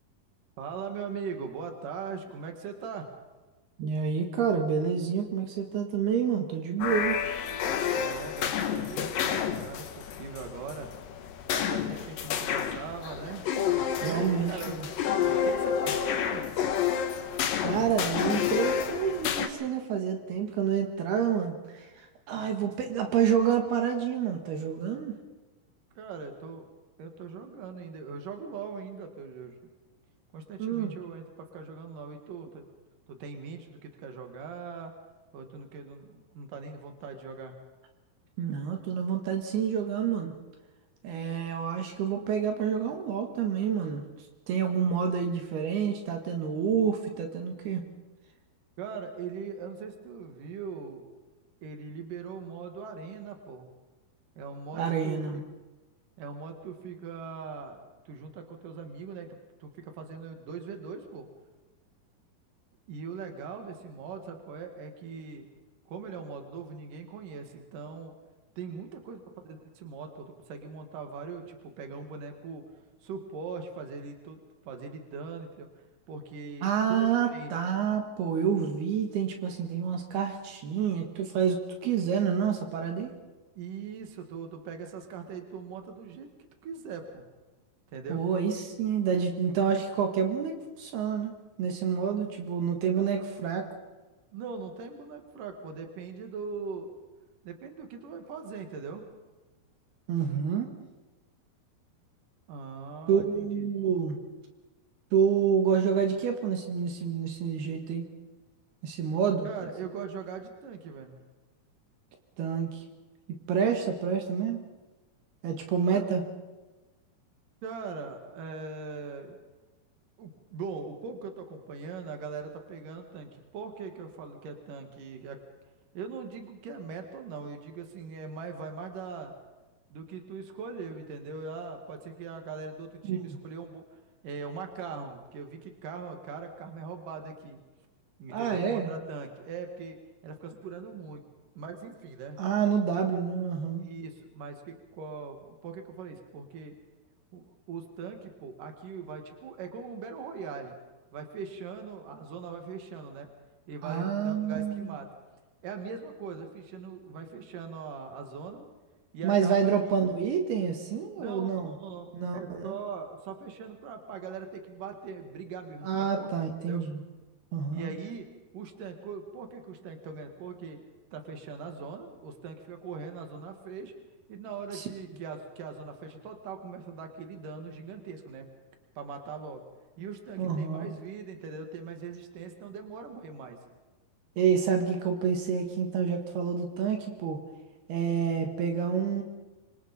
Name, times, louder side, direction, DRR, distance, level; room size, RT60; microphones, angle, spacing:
voice 1, 0.6-3.1 7.9-10.9 11.5-13.4 14.0-16.5 22.4-22.8 26.0-26.7 27.0-29.6 30.3-32.7 33.1-34.9 35.3-37.5 48.8-51.2 51.6-53.7 54.4-55.2 56.2-57.8 58.0-61.3 62.9-65.5 65.9-68.1 68.6-72.6 73.0-75.7 76.1-77.5 83.6-86.3 86.6-87.2 87.9-88.2 92.9-93.1 94.3-96.9 97.4-99.0 102.5-103.6 109.4-111.2 115.9-116.1 117.6-119.4 120.2-125.4 125.9-129.3 129.9-137.6 138.2-140.0 140.2-141.2 141.5-142.4 143.8-146.7 147.3-150.8 151.1-153.3 153.7-155.1 155.6-158.7 159.1-159.9 161.2-166.8 167.7-168.3 168.5-170.8 171.1-173.9 174.3-178.5 179.0-179.6 180.0-183.6 188.3-188.5, right 5 dB, 60° right, 5 dB, 3.4 m, -41 dB
voice 2, 3.8-7.2 14.0-14.9 17.6-21.9 22.3-25.2 30.6-31.0 38.4-40.3 41.0-44.0 44.5-47.8 54.7-55.4 76.6-83.1 88.1-93.7 100.1-100.7 103.1-104.2 105.1-108.1 108.8-109.7 112.4-112.8 113.5-114.7 115.4-116.2 133.0-133.2 138.3-139.0 142.4-143.9 153.8-155.0 159.2-161.8 162.1-162.8 165.8-167.0 167.5-167.9 174.7-174.9 180.4-180.9 184.4-187.4 187.9-189.2, right 7 dB, 80° right, 4 dB, 3.7 m, -28 dB
sound 1, 6.8-19.5, left 8 dB, 70° left, 2.8 m, -30 dB
25.5 x 25.5 x 4.3 m, 1.2 s
omnidirectional pair, 4.5 m